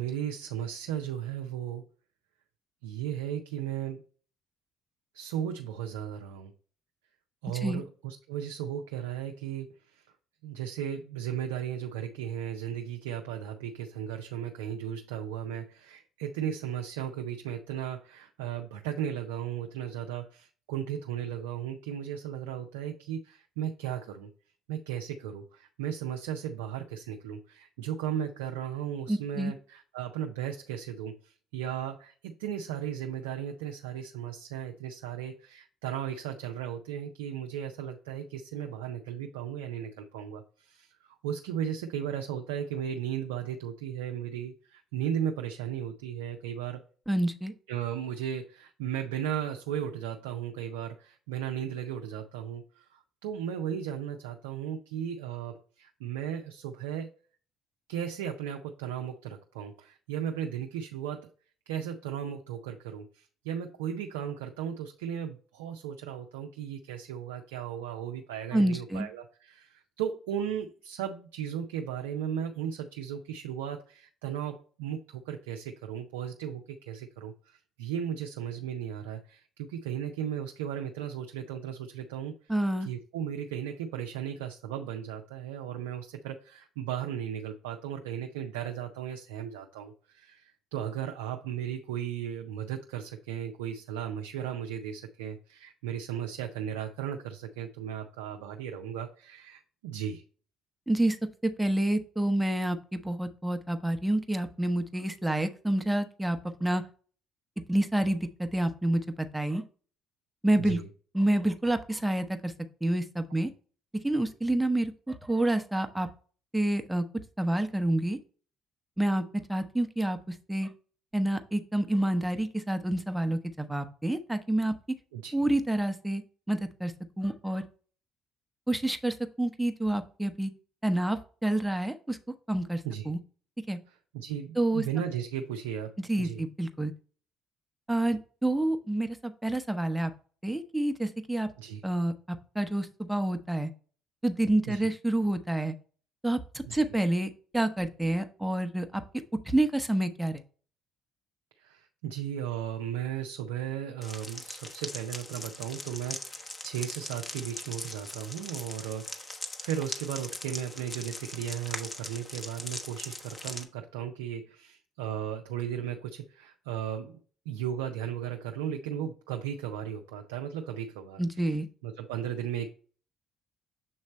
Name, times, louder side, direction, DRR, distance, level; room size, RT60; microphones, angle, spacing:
voice 1, 0.0-1.8 2.8-4.0 5.1-6.5 7.4-10.1 10.4-24.3 24.7-46.8 47.7-57.1 57.9-61.3 61.7-82.5 82.8-100.2 110.6-110.9 125.1-125.3 132.8-133.1 133.9-136.4 141.6-141.8 144.7-144.9 146.7-146.9 151.6-171.5 171.8-172.7, right 9 dB, 90° right, 4 dB, 0.4 m, -36 dB
voice 2, 29.1-29.5 47.1-47.5 68.5-69.1 82.5-82.9 100.9-101.2 101.4-106.8 107.7-109.0 109.3-109.6 110.4-110.8 111.1-112.5 112.8-113.5 114.0-116.1 116.5-117.0 117.4-118.2 119.0-120.2 120.5-120.7 121.1-124.7 125.3-126.2 126.5-127.6 128.7-130.5 130.8-132.2 132.5-132.8 133.1-133.2 133.7-133.8 134.6-134.8 136.1-136.9 137.9-140.1 140.4-141.5 141.8-142.1 142.5-143.7 144.2-145.7 146.2-149.0 149.5-150.4 171.2-171.7, right 1 dB, 5° right, 7 dB, 0.8 m, -28 dB
sound 1, 154.0-163.6, left 1 dB, 25° left, 1.1 m, -41 dB
7.3 x 3.2 x 4.2 m, 0.41 s
hypercardioid pair, 60°, 0 cm